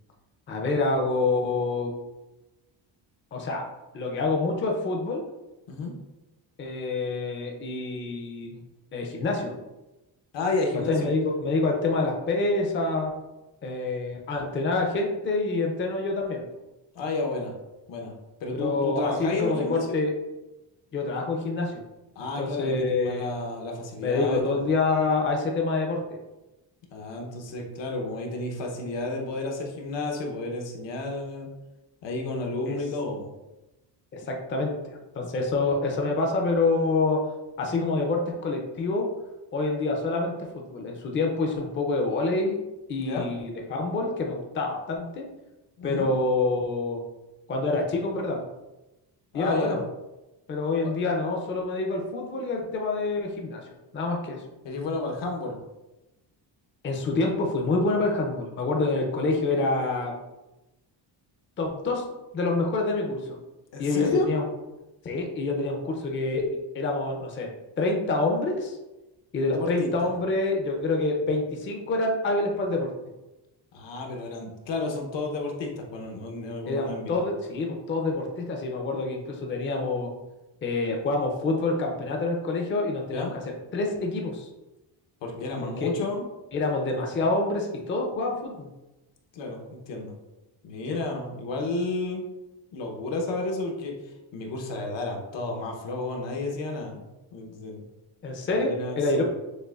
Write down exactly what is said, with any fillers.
A ver, hago. O sea, lo que hago mucho es fútbol Ujú. eh, y eh, gimnasio. Ah, ya, ¿Cachai? Me gimnasio. dedico, me dedico al tema de las pesas, eh, a entrenar a gente y entreno yo también. Ah, ya, bueno, bueno. Pero tú, tú Pero así trabajáis en un como gimnasio. deporte, yo trabajo en gimnasio. Ah, claro, ya tenéis más Entonces, la, la me dedico facilidad y todo el todo. día a ese tema de deporte. Ah, entonces, claro, como ahí tenéis facilidad de poder hacer gimnasio, poder enseñar ahí con alumnos y Es todo. exactamente. Entonces, eso, eso me pasa, pero así como deportes colectivos, hoy en día solamente fútbol. En su tiempo hice un poco de vóley y ¿Ya? de handball, que me gustaba bastante, Ujú. pero cuando era chico, en verdad. Y era Ah, ya. bueno. Pero hoy en día no, solo me dedico al fútbol y al tema del gimnasio. Nada más que eso. Eres bueno para el handball. En su tiempo fui muy bueno para el handball. Me acuerdo que en el colegio era top dos de los mejores de mi curso. ¿En Y yo tenía, serio? un- sí, y yo tenía un curso que éramos, no sé, treinta hombres. Y de los treinta Deportista. hombres, yo creo que veinticinco eran hábiles para el deporte. Ah, pero eran, claro, son todos deportistas, bueno, en, en algún Éramos ámbito. todos, sí, pues, todos deportistas. Y me acuerdo que incluso teníamos, eh, jugábamos fútbol, campeonato en el colegio y nos teníamos que ¿Ya? hacer tres equipos. Porque éramos Porque muchos, éramos demasiados hombres y todos jugaban fútbol. claro, entiendo. Sí. Mira, igual locura saber eso, porque en mi curso la verdad eran todos más flojos, nadie decía nada. Entonces, ¿En serio? era Era yo. sí.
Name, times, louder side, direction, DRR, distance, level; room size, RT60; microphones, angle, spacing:
voice 1, 0.5-1.9 3.3-3.6 3.9-5.2 6.6-8.6 8.9-9.5 10.9-13.1 13.6-16.4 18.5-20.1 20.9-21.8 22.2-23.3 24.0-26.2 32.7-32.8 34.1-37.2 37.6-39.1 39.5-42.6 42.9-45.3 45.8-47.0 47.5-48.5 49.3-49.8 50.5-53.6 53.9-54.4 56.8-60.1 61.6-62.1 62.3-63.4 63.8-64.4 65.0-66.5 66.7-67.5 67.8-68.8 69.3-72.9 76.7-80.1 80.6-83.4 83.7-84.5 85.6-85.9 86.5-88.7 90.9-91.0 98.2-99.2, left 3 dB, 25° left, 1 dB, 0.5 m, -27 dB
voice 2, 10.3-11.1 16.9-17.5 17.9-18.1 18.4-20.0 22.2-24.6 26.9-31.5 32.0-33.3 43.0-43.3 45.8-46.1 49.3-49.8 54.6-55.6 63.7-64.3 69.5-70.1 73.7-77.2 83.1-83.3 85.2-86.3 89.3-89.6 89.9-90.1 90.6-92.3 92.7-97.0 97.3-97.8 98.5-99.2, left 2 dB, 75° left, 1 dB, 0.9 m, -31 dB
6.4 x 2.5 x 2.4 m, 1.0 s
cardioid pair, 145°, 45 cm